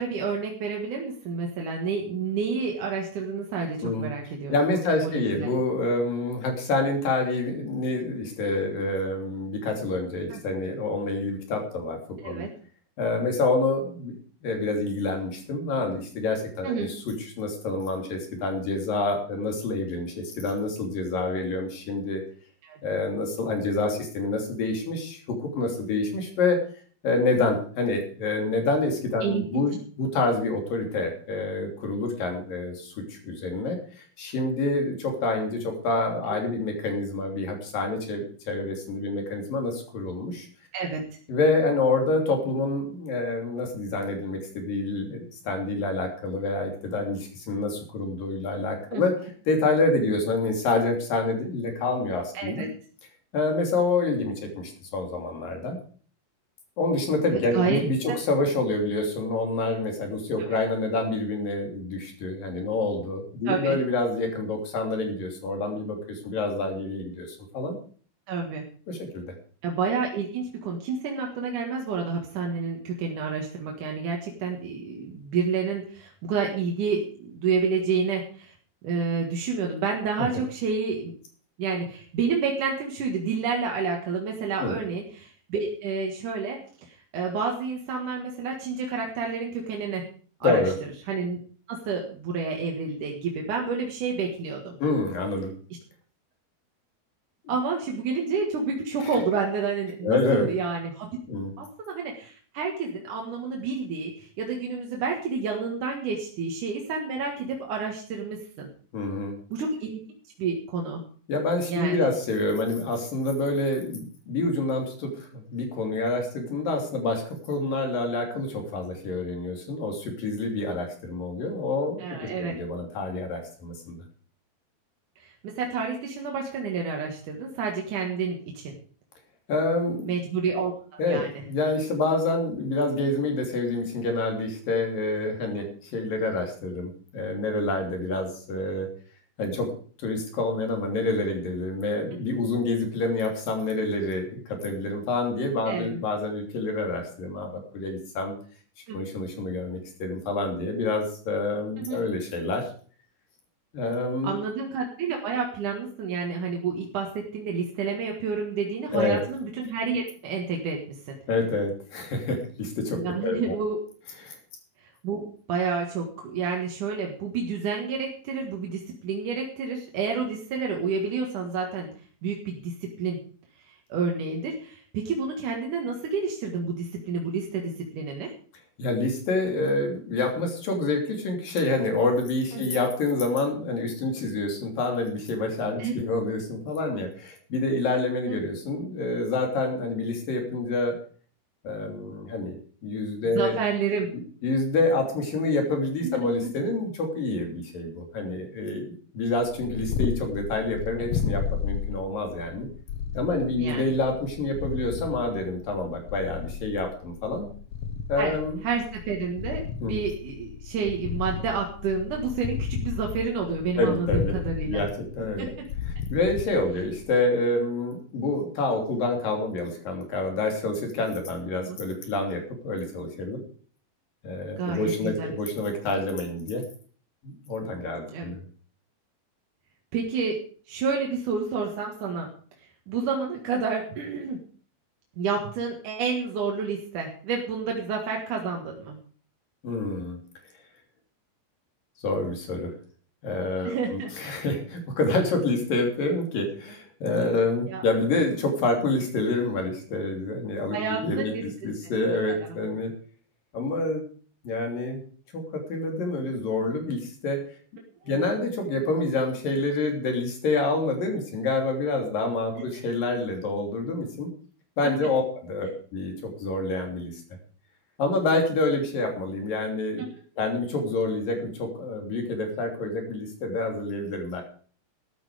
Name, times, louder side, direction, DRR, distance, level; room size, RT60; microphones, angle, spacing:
voice 1, 0.0-4.6 5.0-5.5 10.3-10.4 12.2-12.5 16.6-16.9 22.6-22.8 29.2-29.6 40.7-41.0 48.9-49.0 52.3-52.7 57.3-57.8 63.5-63.8 68.3-68.6 69.6-78.5 78.8-81.1 81.6-90.1 90.4-90.6 91.1-91.4 91.7-94.8 97.5-101.2 101.6-108.7 109.5-110.0 110.4-111.0 111.7-112.1 122.0-122.5 125.2-128.8 130.1-131.4 135.6-135.7 145.7-146.0 148.9-149.0 151.8-152.0 154.2-161.2 162.9-163.8 164.8-171.9 172.2-173.2 173.9-178.3 182.5-182.7 185.8-185.9 188.3-188.4 193.2-194.1 196.0-196.2 203.6-203.9 208.2-208.3 208.6-214.8 215.4-215.7 221.6-221.8 224.6-225.3 228.1-228.4 229.9-230.4 230.7-232.3 232.9-234.4 235.2-239.0 243.6-244.1 247.7-247.8 250.7-251.4 252.3-252.6 256.6-256.7 258.0-258.2 264.8-264.9 270.0-270.1, right 5 dB, 60° right, 0 dB, 2.9 m, -29 dB
voice 2, 4.5-12.0 12.2-12.5 13.0-14.2 14.4-22.2 22.8-26.6 27.0-40.5 41.3-49.1 49.5-52.7 53.3-55.8 56.8-67.8 68.9-69.3 80.2-80.3 84.6-84.7 90.4-90.7 94.8-95.5 100.0-100.4 101.3-101.5 108.9-109.4 111.3-122.0 122.4-124.0 129.5-130.1 131.0-131.2 131.5-138.9 139.4-139.7 140.0-148.3 148.9-152.7 153.7-154.3 158.9-159.2 161.3-163.5 164.2-164.4 178.8-191.0 191.6-192.6 192.8-193.6 194.4-202.7 203.1-207.5 208.1-208.6 209.8-209.9 213.8-214.3 214.7-215.5 215.8-223.4 224.2-226.6 227.2-228.4 239.6-240.2 242.0-242.7 243.2-252.9 253.5-254.0 254.4-255.0 255.5-257.4 258.0-264.3 264.8-267.1 268.0-270.0 270.4-274.4, left 2 dB, 60° left, 3 dB, 4.7 m, -27 dB
Purr, 199.4-217.1, left 7 dB, 85° left, 1.3 m, -33 dB
14.0 x 12.0 x 5.0 m, 0.43 s
omnidirectional pair, 4.7 m